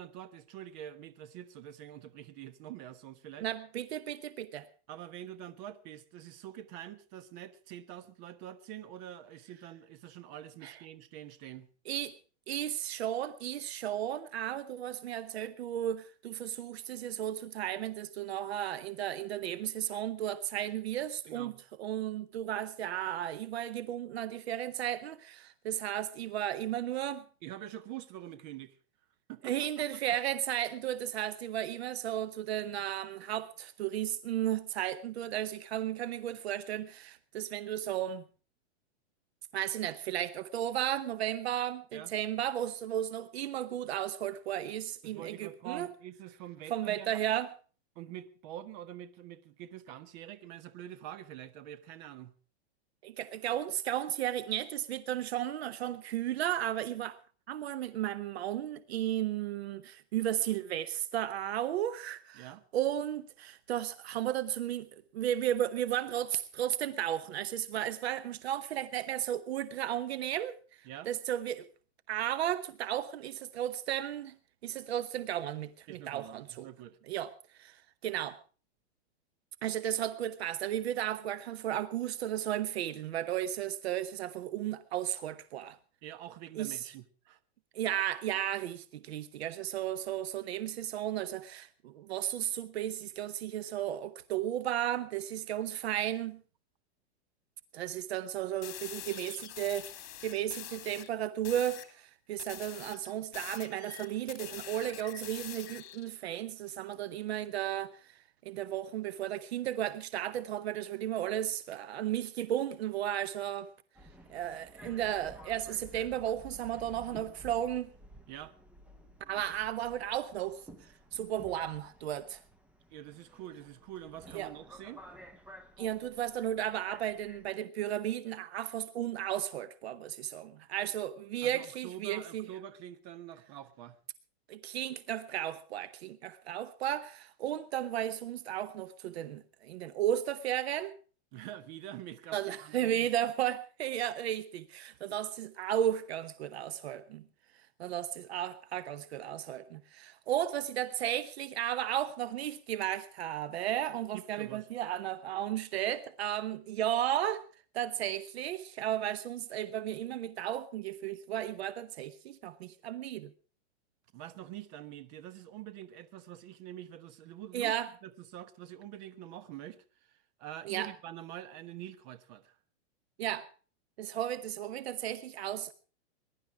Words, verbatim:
dort ist, Entschuldige, mich interessiert so, deswegen unterbreche ich dich jetzt noch mehr als sonst vielleicht. Na, bitte, bitte, bitte. Aber wenn du dann dort bist, das ist so getimt, dass nicht zehntausend Leute dort sind oder sind dann, ist das schon alles mit Stehen, Stehen, Stehen? Ich, ist schon, ist schon, aber du hast mir erzählt, du, du versuchst es ja so zu timen, dass du nachher in der, in der Nebensaison dort sein wirst genau. und, und du warst ja auch, ich war ja gebunden an die Ferienzeiten, das heißt, ich war immer nur... Ich habe ja schon gewusst, warum ich kündige. In den Ferienzeiten dort, das heißt, ich war immer so zu den ähm, Haupttouristenzeiten dort, also ich kann, kann mir gut vorstellen, dass wenn du so, weiß ich nicht, vielleicht Oktober, November, Dezember, ja. wo es noch immer gut aushaltbar ist in Ägypten, ist es vom Wetter, vom Wetter her, her. Und mit Boden oder mit, mit geht es ganzjährig? Ich meine, das ist eine blöde Frage vielleicht, aber ich habe keine Ahnung. Ganz, ganzjährig nicht, es wird dann schon, schon kühler, aber ich war einmal mit meinem Mann in, über Silvester auch ja. und das haben wir dann zumindest, wir, wir, wir waren trotz, trotzdem tauchen, also es war, es war am Strand vielleicht nicht mehr so ultra angenehm, ja. das so, aber zum Tauchen ist es trotzdem, ist es trotzdem gegangen mit, mit Tauchanzug. Ja, genau. Also das hat gut gepasst, aber ich würde auch auf gar keinen Fall August oder so empfehlen, weil da ist es, da ist es einfach unaushaltbar. Ja, auch wegen der ist, Menschen. Ja, ja, richtig, richtig. Also so, so, so Nebensaison, also was so super ist, ist ganz sicher so Oktober, das ist ganz fein. Das ist dann so, so ein bisschen gemäßigte, gemäßigte Temperatur. Wir sind dann ansonsten da mit meiner Familie, die sind alle ganz riesen Ägypten-Fans, da sind wir dann immer in der, in der Woche, bevor der Kindergarten gestartet hat, weil das halt immer alles an mich gebunden war, also in der ersten Septemberwoche sind wir da nachher noch geflogen. Ja. Aber war halt auch noch super warm dort. Ja, das ist cool, das ist cool. Und was kann ja. man noch sehen? Ja, und dort war es dann halt aber auch bei den, bei den Pyramiden auch fast unaushaltbar, muss ich sagen. Also wirklich, also Oktober, wirklich. Oktober klingt dann nach brauchbar. Klingt nach brauchbar, klingt nach brauchbar. Und dann war ich sonst auch noch zu den, in den Osterferien. Wieder mit ganz Wieder voll, ja, richtig. Dann lässt es auch ganz gut aushalten. Dann lässt es auch, auch ganz gut aushalten. Und was ich tatsächlich aber auch noch nicht gemacht habe, und was glaube ich bei dir auch noch ansteht, ähm, ja, tatsächlich, aber weil sonst bei mir immer mit Tauchen gefüllt war, ich war tatsächlich noch nicht am Nil. Was noch nicht am Nil? Das ist unbedingt etwas, was ich nämlich, weil du es ja. dazu sagst, was ich unbedingt noch machen möchte. Äh, ja. Irgendwann einmal eine Nilkreuzfahrt. Ja, das habe ich, das habe ich tatsächlich aus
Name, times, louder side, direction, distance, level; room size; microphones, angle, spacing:
voice 1, 0.0-3.5 4.9-11.7 21.3-21.6 27.4-28.8 29.3-30.0 41.9-42.1 45.0-47.1 47.9-52.3 62.3-62.6 70.8-71.1 75.9-77.0 86.0-87.4 118.3-118.5 122.9-125.0 131.4-134.0 141.3-143.1 154.1-154.7 164.1-167.7 168.0-172.6, right 12 dB, 40° right, 1.3 m, -46 dB
voice 2, 3.4-4.7 10.6-10.7 11.9-12.2 12.5-21.5 21.8-27.2 29.4-38.2 39.5-45.9 46.7-47.5 53.0-57.2 57.5-62.5 62.7-64.9 65.1-70.6 71.1-71.7 72.1-74.3 74.6-76.7 77.1-77.3 77.6-78.4 79.6-85.8 86.6-86.9 87.7-96.4 97.7-113.7 114.3-117.9 119.3-122.4 124.3-124.5 125.8-132.5 134.5-140.9 142.3-147.2 147.8-157.4 157.7-163.3 167.5-167.9 170.6-170.9 173.2-173.5 174.0-175.7, right 11 dB, 70° right, 1.0 m, -34 dB
sound 1, 98.6-101.1 101.4-101.9 102.4-106.1, left 12 dB, 65° left, 2.1 m, -45 dB
Subway metro underground, 114.0-127.5, right 1 dB, 5° right, 1.1 m, -54 dB
21.5 x 11.5 x 4.7 m
supercardioid pair, 150°, 33 cm